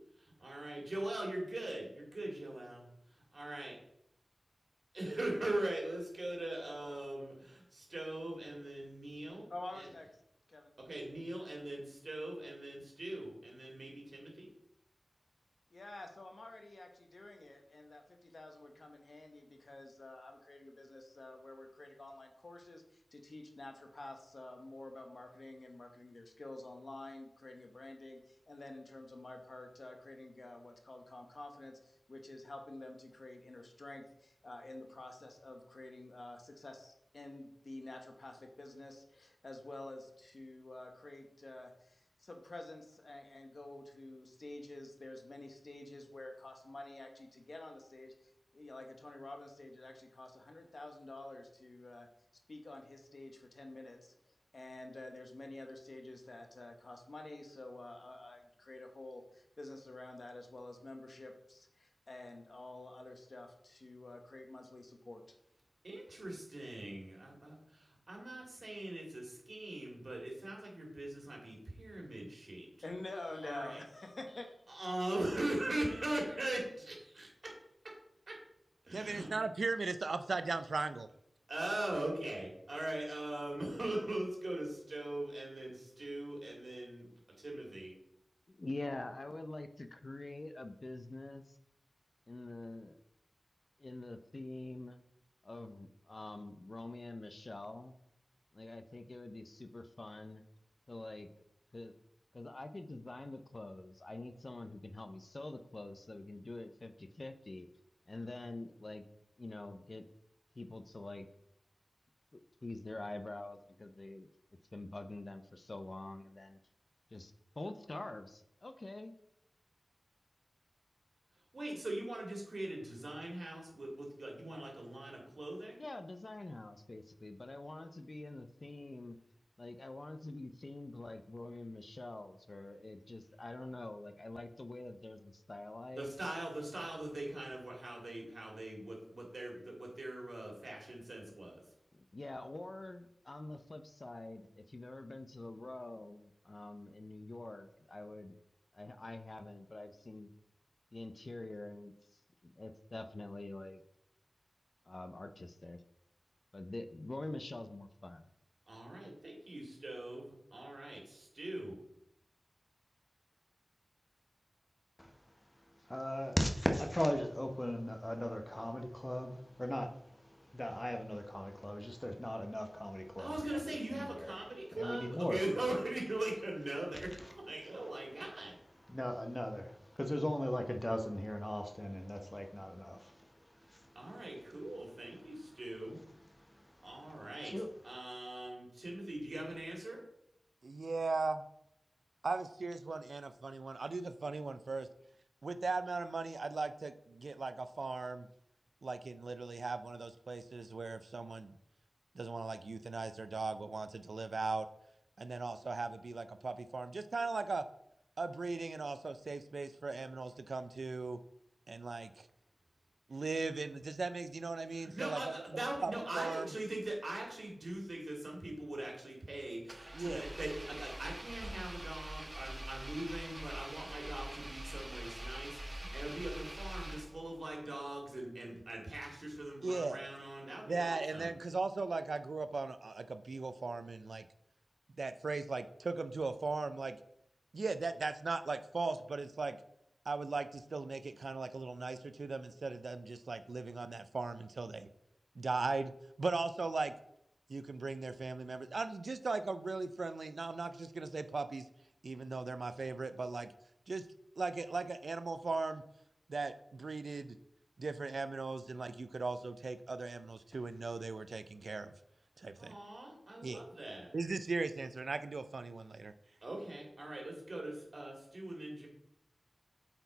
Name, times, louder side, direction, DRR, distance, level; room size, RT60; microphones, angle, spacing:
voice 1, 0.2-2.9 3.4-3.8 4.9-9.5 9.7-9.9 10.8-14.5 65.8-72.7 73.4-73.8 74.7-77.5 77.8-77.9 78.3-78.4 78.8-79.3 81.5-87.1 87.4-87.9 121.5-125.8 135.9-141.6 158.7-161.8 173.2-178.6 184.0-186.0 186.8-190.0 214.8-231.4 262.6-264.1 266.4-268.9, right 1 dB, 65° right, -1 dB, 2.4 m, -41 dB
voice 2, 9.5-10.1 10.5-10.7 15.7-48.1 48.5-52.1 52.5-54.1 54.5-65.2 72.8-74.5, left 2 dB, 65° left, 4 dB, 1.1 m, -49 dB
voice 3, 78.9-81.1 190.6-191.4 192.2-194.9 195.4-198.3 198.8-201.6 202.2-204.7 205.2-207.6 208.2-211.2 211.7-212.3 213.1-215.3 215.8-216.5 219.9-220.2 229.6-230.1 230.7-234.2 235.0-237.0 237.5-239.6 240.1-244.9 245.4-245.9 246.2-246.9 247.5-251.7 252.0-253.5 253.9-254.0 254.4-255.8 256.3-257.4 257.8-261.9 262.4-262.8 263.4-263.6 264.1-266.1, right 3 dB, 85° right, 11 dB, 0.4 m, -38 dB
voice 4, 88.5-91.4 92.3-93.0 93.8-95.0 95.4-97.9 98.5-100.4 100.9-101.3 101.7-101.9 102.3-107.7 108.1-109.0 109.4-110.0 110.6-111.3 112.3-114.3 114.7-116.6 117.1-119.1 125.8-129.2 129.6-136.1 141.9-148.4 148.7-150.3 150.9-153.8 154.9-155.8 156.5-158.3, left 2 dB, 50° left, 9 dB, 0.6 m, -46 dB
voice 5, 165.9-169.9 170.5-173.3 174.0-174.3 174.7-175.4 178.9-183.1 187.4-187.7, left 1 dB, 20° left, 4 dB, 0.8 m, -37 dB
Engine, 219.6-227.4, right 1 dB, 30° right, 0.9 m, -45 dB
8.2 x 4.4 x 4.0 m, 0.77 s
wide cardioid pair, 70°, 0 cm